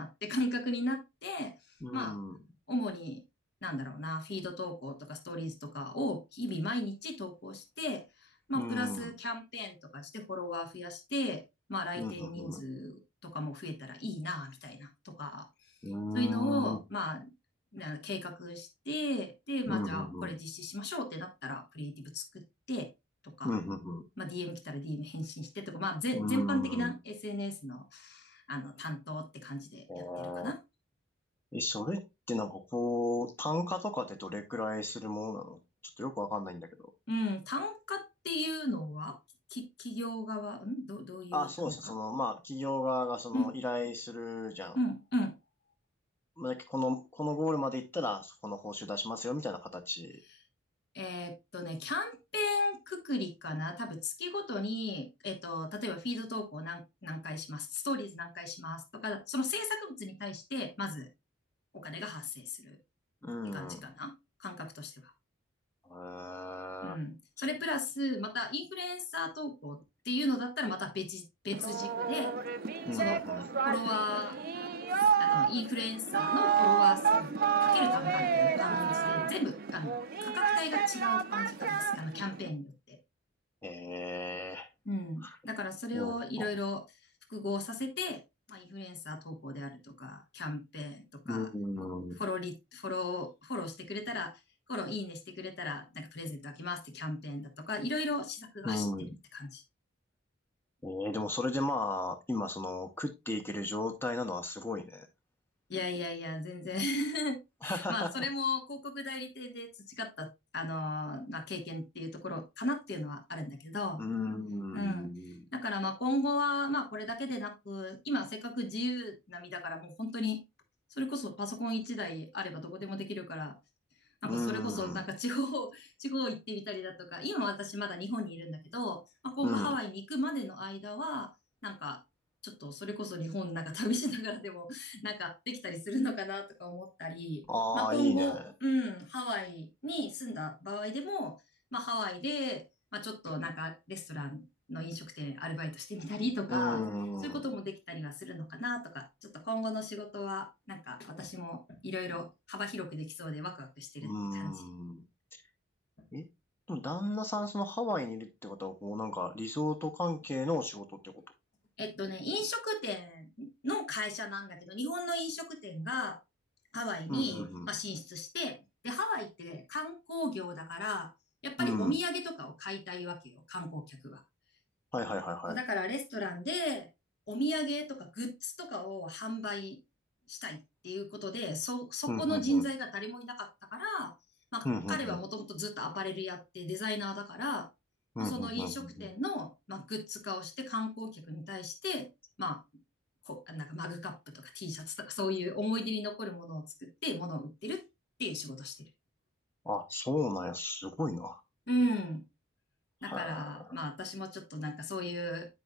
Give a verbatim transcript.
って感覚になって、まあ、主に、なんだろうな、フィード投稿とかストーリーズとかを日々毎日投稿して、まあ、プラスキャンペーンとかしてフォロワー増やして、まあ、来店人数とかも増えたらいいな、みたいな、とか、そういうのを、まあ、計画して、で、まあ、じゃあ、これ実施しましょうってなったら、クリエイティブ作って、とか、まあ、ディーエム 来たら ディーエム 返信してとか、まあ、全般的な エスエヌエス の、あの、担当って感じでやってるかな。え、それってなんかこう、単価とかってどれくらいするものなの？ちょっとよくわかんないんだけど。うん、単価っていうのは、き企業側、んど、どういうあ、そうです。その、まあ、企業側がその依頼するじゃん。うん、うん。まあ、この、このゴールまで行ったら、この報酬出しますよ、みたいな形。えーっとね、キャンペーンくくりかな多分月ごとに、えっと、例えばフィード投稿何、何回します。ストーリーズ何回しますとか、その制作物に対して、まず、お金が発生するって感じかな、感覚としては。うん。それプラス、またインフルエンサー投稿っていうのだったらまた別、別軸で、そのフォロワー、あの、インフルエンサーのフォロワー数かける単価みたいな感じで、全部、あの、価格帯が違う感じなんです。あの、キャンペーンによって。へえー。うん。だからそれをいろいろ複合させて、まあ、インフルエンサー投稿であるとか、キャンペーンとか、フォローリ、フォロー、フォローしてくれたら、フォローいいねしてくれたら、なんかプレゼントあげますってキャンペーンだとか、いろいろ施策が走ってるって感じ。えー、でもそれでまあ、今その食っていける状態なのはすごいね。いやいやいや、全然。まあ、それも広告代理店で培った、あのー、経験っていうところかなっていうのはあるんだけど、うん。うん。だからまあ今後は、まあこれだけでなく、今せっかく自由な身だからもう本当に、それこそパソコンいちだいあればどこでもできるから、なんかそれこそなんか地方、地方行ってみたりだとか、今私まだ日本にいるんだけど、まあ、今後ハワイに行くまでの間は、なんか、ちょっとそれこそ日本なんか旅しながらでもなんかできたりするのかなとか思ったり、あ、まあ、今後いいね、うん、ハワイに住んだ場合でも、まあハワイで、まあちょっとなんかレストランの飲食店アルバイトしてみたりとか、そういうこともできたりはするのかなとか、ちょっと今後の仕事はなんか私もいろいろ幅広くできそうでワクワクしてるって感じ。え、でも旦那さんそのハワイにいるってことはこうなんかリゾート関係のお仕事ってこと？えっとね、飲食店の会社なんだけど、日本の飲食店がハワイに、まあ、進出して、で、ハワイって観光業だから、やっぱりお土産とかを買いたいわけよ、観光客は。はいはいはいはい。だからレストランでお土産とかグッズとかを販売したいっていうことで、そ、そこの人材が誰もいなかったから、まあ、彼はもともとずっとアパレルやってデザイナーだから、その飲食店の、まあ、グッズ化をして観光客に対して、まあ、こう、なんかマグカップとか T シャツとかそういう思い出に残るものを作って物を売ってるっていう仕事をしてる。あ、そうなんや、すごいな。うん。だから、まあ私もちょっとなんかそういう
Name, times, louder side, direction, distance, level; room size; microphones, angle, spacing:
voice 1, 0.0-1.5 1.9-2.2 2.7-3.2 3.6-11.4 11.7-15.5 16.1-17.3 17.7-22.4 22.7-22.9 23.2-23.5 24.2-30.6 37.1-39.2 39.5-41.9 43.3-43.5 44.7-45.3 50.9-61.1 61.7-62.8 63.4-64.1 64.4-65.1 66.8-69.8 70.0-72.4 72.9-73.2 73.6-74.4 75.2-79.9 80.2-83.0 84.8-86.8 87.3-88.2 88.5-91.5 92.2-94.4 94.7-98.9 99.3-99.6 105.7-114.0 114.7-115.1 115.5-120.4 120.9-123.5 124.2-131.3 131.6-132.0 132.4-137.4 137.7-141.4 141.7-142.6 142.9-144.4 144.7-146.9 147.2-154.6 161.8-166.2 166.7-168.6 168.8-171.1 171.4-174.2 175.5-176.9 177.3-179.8 180.3-180.6 180.8-184.1 184.5-187.7 188.2-192.1 192.4-192.6 193.3-197.8 198.2-198.9 201.7-202.2 203.0-205.5, left 1 dB, 50° left, 1.2 m, -36 dB
voice 2, 1.8-2.4 8.5-9.1 12.0-12.6 15.8-16.8 19.7-20.4 23.4-24.0 26.1-26.9 29.9-30.5 31.5-32.0 32.3-35.6 36.0-36.9 41.3-44.8 46.4-50.2 63.2-63.9 65.9-67.0 72.8-73.5 83.6-84.7 85.2-85.4 85.9-86.5 91.2-92.2 98.6-99.2 100.8-105.1 107.6-108.3 114.0-115.5 124.2-125.0 129.4-129.8 137.5-138.4 146.5-147.4 154.0-155.0 155.3-155.4 156.1-156.2 156.7-161.2 167.1-167.7 171.6-171.9 174.9-175.6 182.1-182.6 184.6-185.2 188.1-189.1 199.6-201.4 203.0-203.8, left 2 dB, 10° left, 0.8 m, -35 dB
Singing, 71.5-82.5, right 7 dB, 45° right, 0.5 m, -29 dB
9.6 x 5.3 x 2.4 m
head